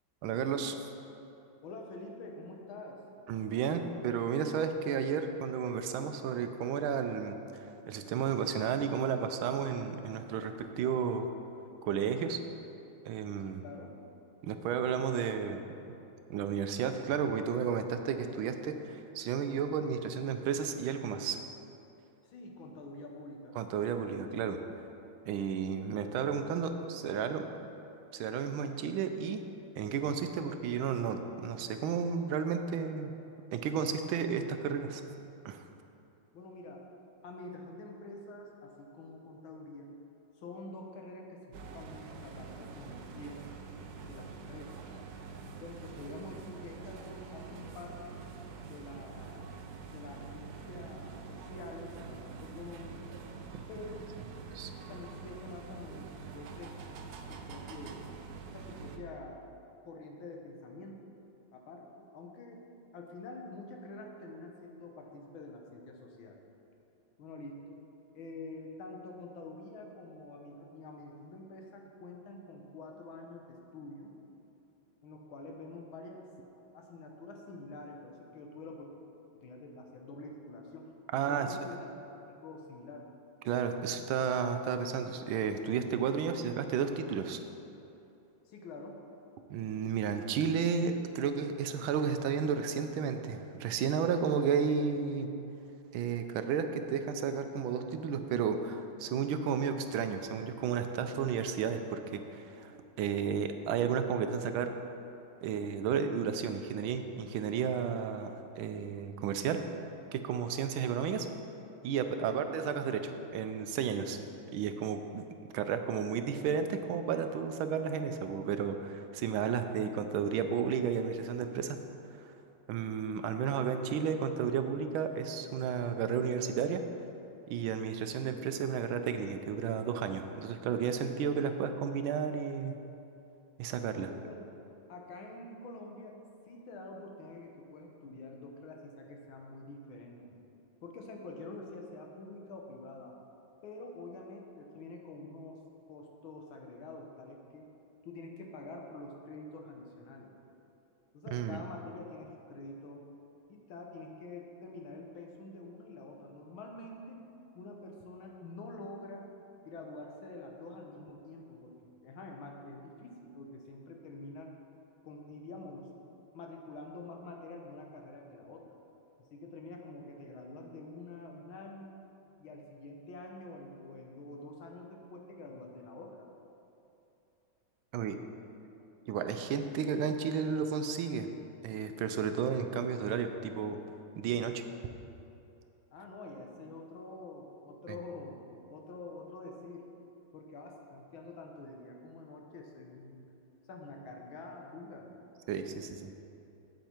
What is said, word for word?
Hola Carlos. Hola Felipe, ¿cómo estás? Bien, pero mira, sabes que ayer cuando conversamos sobre cómo era el, el sistema educacional y cómo la pasamos en, en nuestros respectivos colegios, Sí, em, claro. después hablamos de la universidad, claro, porque tú me comentaste que estudiaste, si no me equivoco, administración de empresas y algo más, Sí, contaduría pública. contaduría pública, claro. Y me estaba preguntando, ¿será lo, será lo mismo en Chile y en qué consiste? Porque yo no, no, no sé cómo realmente, en qué consiste estas carreras. Bueno, mira, administración de empresas, así como contaduría, son dos carreras que se enfocan mucho en la parte financiera de las empresas. Entonces, podríamos decir que estas dos hacen parte de la, de las ciencias sociales, económicas, pero también se tratan de diferentes su propio, o sea, su propia corriente de pensamiento, aparte, aunque al final muchas carreras terminan siendo partícipes de las ciencias sociales. Bueno, listo. Eh, tanto contaduría como admi- y administración de empresas cuentan con cuatro años de estudio, en los cuales vemos varias asignaturas similares, por eso es que yo tuve la oportunidad de hacer doble titulación, porque Ah, eso- básicamente es algo similar. claro, eso estaba, estaba pensando. Eh, estudiaste cuatro años y sacaste dos títulos. Sí, claro. Mm, Mira, en Chile creo que eso es algo que se está viendo recientemente. Recién ahora como que hay eh, carreras que te dejan sacar como dos títulos, pero según yo es como medio extraño, según yo es como una estafa de universidades, porque eh, hay algunas como que te hacen sacar eh, doble titulación, ingeniería, ingeniería eh, comercial, que es como ciencias económicas, y a- aparte sacas derecho en seis años. Y es como carreras como muy diferentes como para tú sacarlas en esa, po, pero si me hablas de contaduría pública y administración de empresas, mm, al menos acá en Chile, contaduría pública es una carrera universitaria y administración de empresas es una carrera técnica que dura dos años. Entonces, claro, tiene sentido que las puedas combinar y, y sacarlas. Acá en Colombia sí te da la oportunidad de que tú puedes estudiar dos carreras y sea que sean muy diferentes. Porque, o sea, en cualquier universidad, sea pública o privada, pero obviamente eso viene con unos costos agregados, tales que tú tienes que pagar por los créditos adicionales. Tú sabes, cada Mm, materia tiene sus créditos y ta, tienes que terminar el pensum de una y la otra. Normalmente una persona no logra graduarse de las dos al mismo tiempo porque ajá, es, más, es difícil porque siempre terminan con, diríamos, matriculando más materias de una carrera que la otra. Así que terminas como que te gradúas de una un año y al siguiente año o, en, o en do- dos años después te gradúas de la otra. uy, igual hay gente que acá en Chile lo consigue, eh, pero sobre todo en cambios de horario, tipo día y noche. Ah, no, ya ese es otro, Sí. otro, otro, otro decir, porque ah, si están estudiando tanto de día como de noche, eso es un- esa es una carga dura. Sí, sí, sí, sí.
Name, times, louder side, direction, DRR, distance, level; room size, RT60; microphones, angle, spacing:
voice 1, 0.2-0.7 3.3-11.3 11.8-12.4 13.0-13.6 14.4-15.6 16.3-21.4 23.6-24.6 25.3-27.5 28.1-29.4 29.8-33.1 33.5-35.0 35.4-35.6 54.5-54.7 81.1-81.5 83.4-87.4 89.5-95.3 95.9-102.7 103.0-104.7 105.4-109.6 110.1-111.3 111.8-114.2 114.5-115.2 115.5-121.8 122.2-122.3 122.7-126.8 127.5-132.7 133.6-134.1 151.3-151.6 177.9-178.2 179.1-181.3 181.6-183.8 184.2-184.6 195.5-196.1, right 7 dB, 90° right, 8 dB, 1.4 m, -32 dB
voice 2, 1.6-3.0 13.4-13.9 22.3-23.6 36.3-36.9 37.2-39.9 40.4-43.5 44.1-44.8 45.4-48.2 48.6-49.5 49.9-53.1 53.7-54.1 54.9-56.8 57.2-58.1 58.5-59.5 59.8-61.1 61.5-62.6 62.9-66.4 67.2-67.8 68.1-74.2 75.0-76.3 76.7-78.9 79.3-80.9 81.3-82.0 82.2-83.0 88.5-89.1 112.2-112.5 134.0-134.5 134.9-136.2 136.5-140.4 140.8-143.2 143.6-145.6 145.9-147.7 148.0-150.3 151.1-153.1 153.5-157.2 157.5-159.3 159.6-164.5 165.0-165.9 166.3-168.8 169.2-172.0 172.4-176.3 185.9-188.4 188.7-189.9 190.3-193.3 193.7-195.1, left 2 dB, 85° left, 1 dB, 1.8 m, -47 dB
sound 1, 41.5-59.0, right 5 dB, 70° right, 1.0 m, -46 dB
8.3 x 8.0 x 4.4 m, 2.8 s
omnidirectional pair, 2.2 m